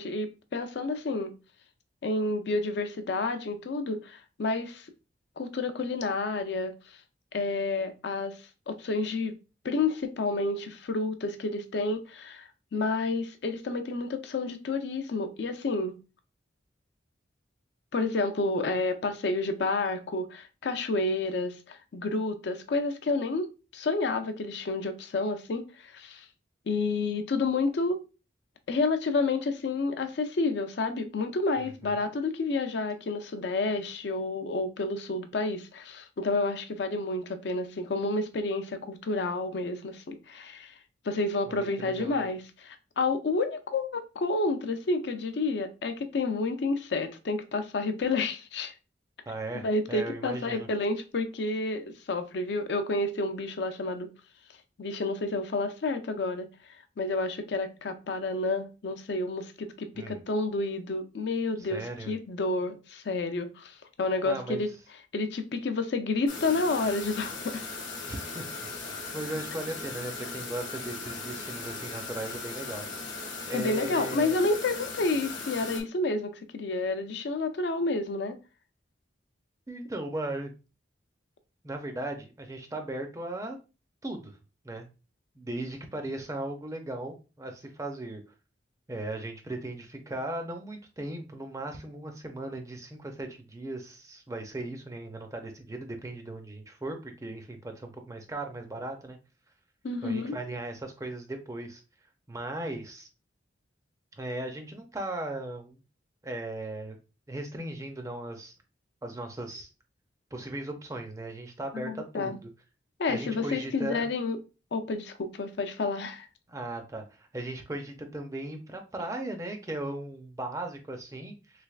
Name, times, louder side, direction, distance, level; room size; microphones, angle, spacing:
voice 1, 0.0-1.4 2.0-4.9 5.4-7.0 7.3-9.4 9.6-16.0 17.9-23.5 23.7-26.3 26.7-28.0 28.7-40.8 41.1-48.7 49.6-54.1 54.8-64.7 65.1-67.7 73.5-78.4 99.8-100.4 111.7-112.4 113.0-114.4 114.7-116.3, left 3 dB, 65° left, 0.4 m, -30 dB
voice 2, 41.5-42.3 49.3-50.7 59.9-60.2 61.7-62.1 64.2-64.6 68.1-68.8 69.1-72.9 73.5-74.4 79.7-80.5 81.6-83.6 84.0-84.4 84.6-84.9 85.4-88.2 88.9-99.2 100.0-101.8 102.3-103.1 104.2-105.8 106.2-107.0 107.3-108.5 109.0-109.7 110.3-112.5 113.1-114.1 116.5-121.6, right 2 dB, 15° right, 0.4 m, -37 dB
sound 1, 66.3-75.8, left 3 dB, 85° left, 0.9 m, -38 dB
3.3 x 3.2 x 2.3 m
head